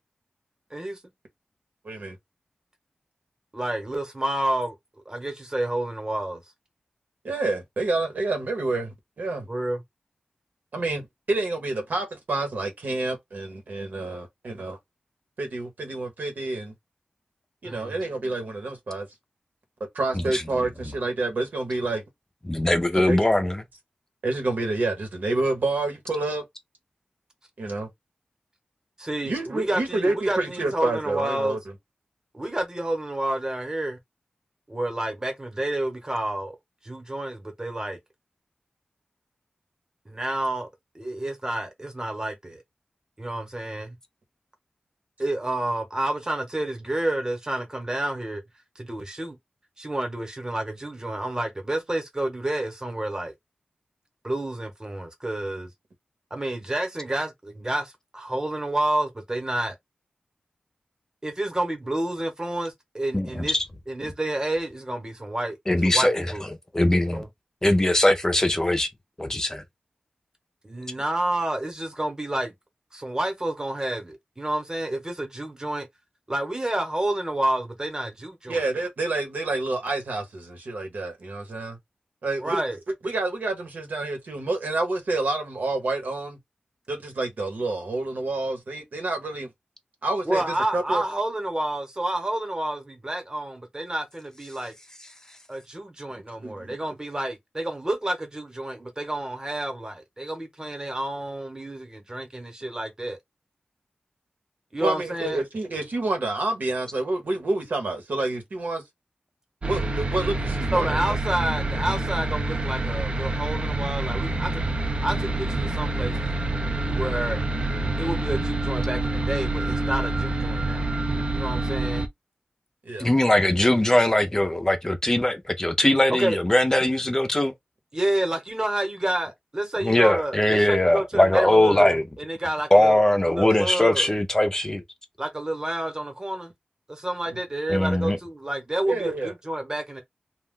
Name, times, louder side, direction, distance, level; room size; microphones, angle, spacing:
voice 1, 1.8-2.2 7.2-9.5 10.7-14.8 15.4-16.7 17.6-19.1 19.9-22.0 23.1-23.3 24.2-26.4 27.6-27.9 29.2-31.6 78.5-81.8 82.2-82.6 83.0-86.4 86.9-89.5 90.0-91.0 96.4-96.7 104.8-108.8 109.7-111.2 122.8-123.1 138.9-139.3, right 2 dB, 80° right, 1.0 m, -28 dB
voice 2, 3.5-4.7 5.1-6.4 9.5-9.8 17.6-18.0 29.0-31.6 32.3-34.0 34.7-36.6 36.8-38.0 40.1-40.7 40.9-42.6 43.2-44.0 45.2-48.4 48.8-49.4 49.8-53.3 54.2-55.7 56.3-59.7 61.2-63.5 63.9-65.6 65.8-66.4 67.1-67.3 70.6-72.5 72.9-75.9 76.3-78.6 82.4-82.8 90.3-94.7 95.5-103.2 104.7-105.4 110.7-114.6 115.0-116.3 116.8-117.4 118.0-120.9 121.3-122.1 126.1-126.4 126.8-126.9 127.9-134.1 135.2-136.5 136.9-140.0, right 1 dB, 25° right, 0.9 m, -29 dB
voice 3, 22.5-23.6 63.1-63.6 65.7-66.2 66.7-67.2 67.6-68.9 69.2-69.6 123.0-127.5 129.8-132.0 132.7-134.8 137.7-138.2, left 1 dB, 20° left, 0.5 m, -21 dB
sound 1, 109.6-122.1, right 2 dB, 45° right, 0.4 m, -27 dB
2.4 x 2.2 x 3.5 m
wide cardioid pair, 90°, 3 cm